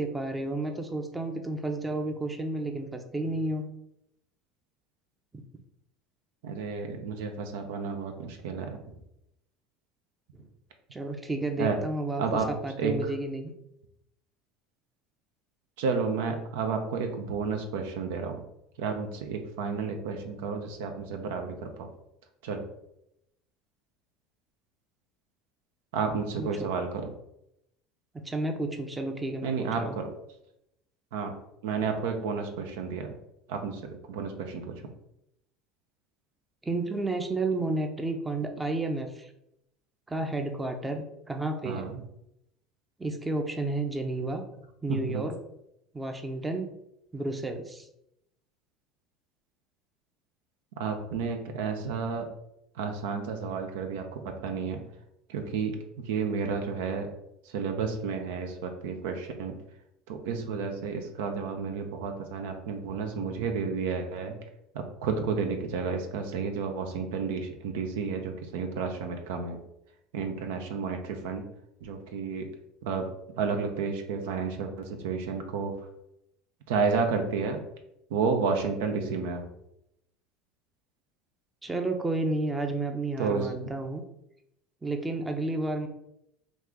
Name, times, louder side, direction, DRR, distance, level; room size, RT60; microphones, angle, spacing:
voice 1, 0.0-3.7 10.9-13.5 26.4-26.7 28.2-29.9 36.6-39.3 40.1-41.9 43.0-44.4 44.8-45.4 45.9-46.7 47.1-47.9 81.6-84.0 84.8-85.9, right 2 dB, 15° right, 5 dB, 0.6 m, -31 dB
voice 2, 6.4-8.8 11.6-11.8 12.2-12.5 12.8-13.1 15.8-18.4 18.8-21.9 22.4-22.6 25.9-27.1 29.4-30.1 31.1-31.4 31.6-33.2 33.5-34.8 41.6-42.0 44.9-45.2 50.8-52.3 52.7-54.8 55.3-57.1 57.4-59.6 60.1-64.4 64.7-69.6 70.1-71.4 71.8-72.5 72.8-73.1 73.4-75.9 76.7-77.6 78.1-79.5 83.2-83.6, right 5 dB, 75° right, 5 dB, 0.5 m, -31 dB
3.0 x 2.4 x 3.6 m, 0.81 s
hypercardioid pair, 80°, 0 cm